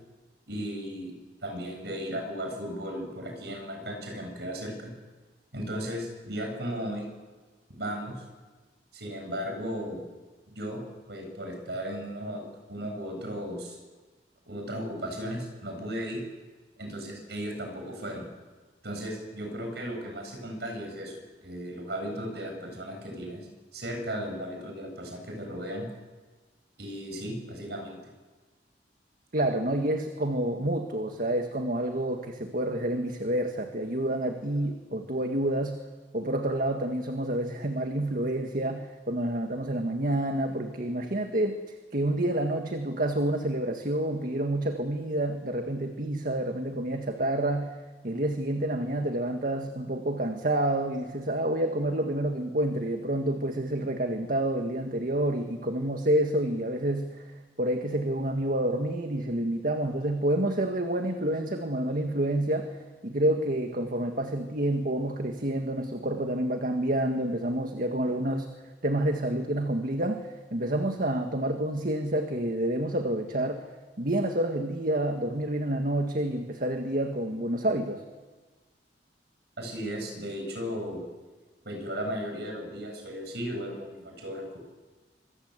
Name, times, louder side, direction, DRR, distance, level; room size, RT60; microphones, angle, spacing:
voice 1, 0.5-1.1 1.4-4.9 5.5-7.1 7.7-8.1 8.9-10.0 10.5-10.8 11.1-13.8 14.5-16.2 16.8-18.3 18.8-21.1 21.4-25.9 26.8-28.0 79.6-81.0 81.6-84.6, equal, 65° right, 3 dB, 8.0 m, -36 dB
voice 2, 29.3-35.8 36.1-41.6 41.9-47.7 48.0-68.5 68.8-73.7 74.0-78.0, right 1 dB, 50° right, 5 dB, 1.8 m, -28 dB
26.0 x 23.0 x 8.2 m, 1.3 s
head